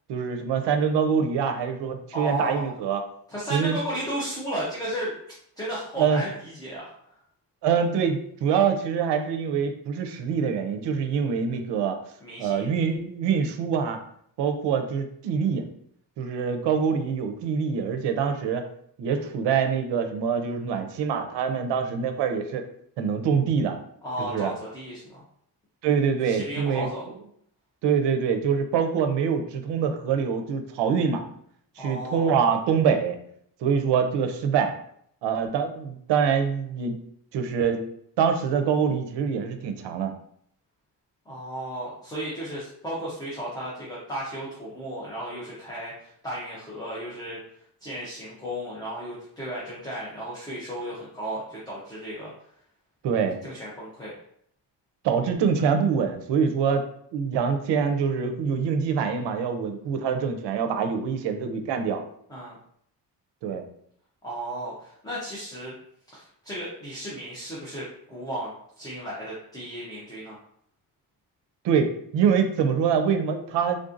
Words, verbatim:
就是什么三争高句丽啊，还是说秋天大运河？他三争高句丽都输了，这个事儿真的好难理解啊。嗯，对，主要其实还是因为不是实力的原因，就是因为那个呃民心。运运输啊，包括就是地利，就是高句丽有地利，而且当时也处在那个什么就是暖期嘛，他们当时那块儿也是很能种地的，就哦，是沼泽地是吗？对对对，骑兵因为跑走。对对对，就是包括没有直通的河流，就是漕运嘛，去通哦。往东北，所以说这个失败。呃，当当然也就是当时的高句丽其实也是挺强的。哦，所以就是包括隋朝，它这个大修土木，然后又是开大运河，又是建行宫，然后又对外征战，然后税收又很高，就导致这个对，政权崩溃。导致政权不稳，所以说杨坚就是有应激反应嘛，要稳固他的政权，要把有威胁的都给干掉。嗯。对。哦，那其实这个李世民是不是古往今来的第一明君呢？对，因为怎么说呢？为什么他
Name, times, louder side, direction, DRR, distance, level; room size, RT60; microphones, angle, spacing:
voice 1, 0.1-3.0 3.5-3.8 6.0-6.2 7.6-12.0 12.4-14.0 14.4-15.7 16.2-18.7 19.0-22.6 23.0-23.8 24.2-24.5 25.8-26.9 27.8-31.2 31.8-33.2 33.6-34.7 35.2-37.0 37.3-37.8 38.2-40.1 53.0-53.4 55.0-56.8 57.1-62.0 63.4-63.6 71.6-73.8, right 6 dB, 75° right, 6 dB, 0.6 m, -25 dB
voice 2, 2.1-2.7 3.3-5.1 5.6-7.0 12.2-12.6 24.0-25.2 26.2-27.1 31.8-32.4 41.3-47.4 47.8-52.3 53.4-54.1 62.3-62.6 64.2-65.7 66.1-70.4, right 1 dB, 10° left, -7 dB, 0.5 m, -34 dB
3.4 x 2.6 x 2.5 m, 0.67 s
cardioid pair, 170°, 42 cm